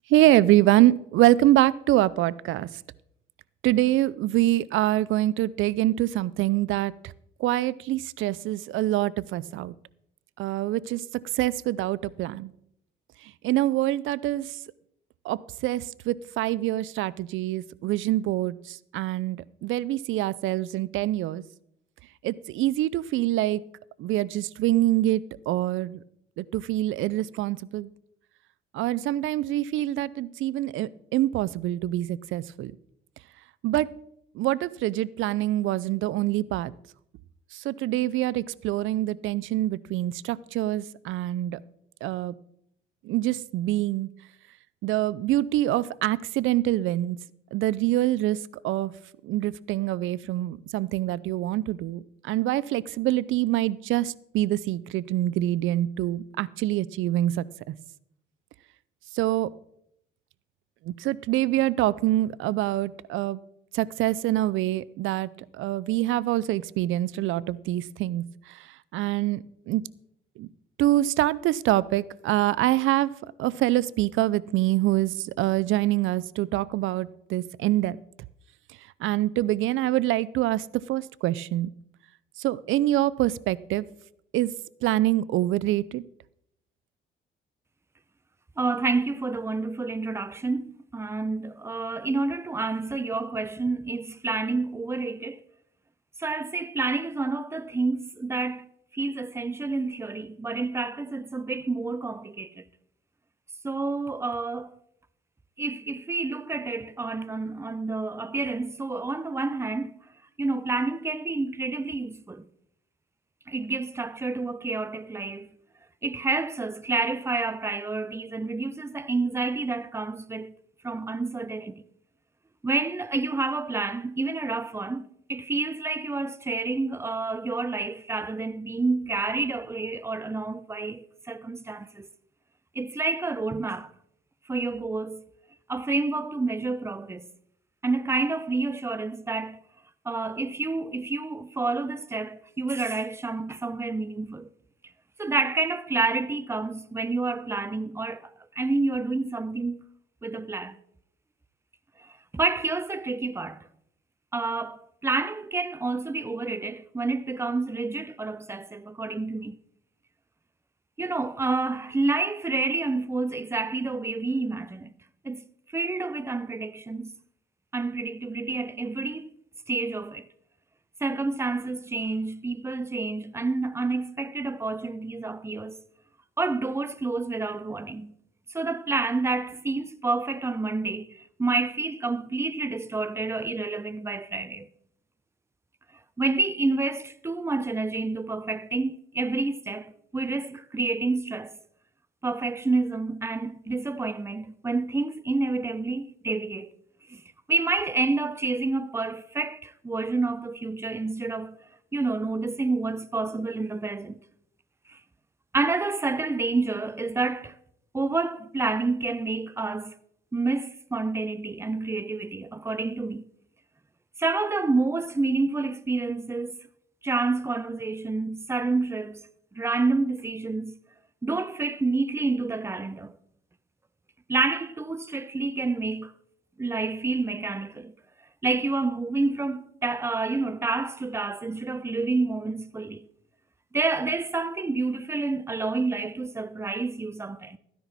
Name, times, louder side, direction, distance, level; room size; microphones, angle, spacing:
voice 1, 0.1-2.7 3.6-6.9 7.4-9.7 10.4-12.5 13.4-14.5 15.2-21.4 22.2-23.6 24.0-26.0 26.4-27.9 28.7-32.7 33.6-33.9 34.3-36.7 37.5-41.6 42.0-42.3 43.0-44.1 44.8-47.2 47.5-48.4 48.6-48.9 49.2-57.7 59.1-59.5 60.8-63.4 63.7-68.2 68.9-69.9 70.4-70.5 70.8-73.1 73.4-78.0 79.0-81.7 82.4-83.8 84.3-84.5 84.8-86.0, right 15 dB, 85° right, 0.5 m, -25 dB
voice 2, 88.6-95.4 96.2-102.6 103.6-104.8 105.6-109.9 110.4-112.4 113.5-115.5 116.0-120.5 120.8-121.8 122.6-132.1 132.8-133.9 134.5-135.2 135.7-137.3 137.8-139.6 140.1-144.5 145.2-148.3 148.6-149.8 150.2-150.8 152.0-153.6 154.3-159.6 161.0-164.9 165.2-165.4 165.7-167.1 167.7-169.3 169.7-170.3 171.0-175.8 176.4-178.1 178.5-184.7 186.2-191.6 192.2-196.7 197.1-197.2 197.5-201.6 201.9-204.2 204.9-205.0 205.5-207.5 207.9-209.9 210.3-213.2 214.2-216.6 217.0-219.2 219.5-220.8 221.2-223.2 224.3-226.1 226.6-227.9 228.4-233.1 233.7-237.6, right 3 dB, 15° right, 0.6 m, -29 dB
14.0 x 10.0 x 4.1 m
cardioid pair, 90°, 20 cm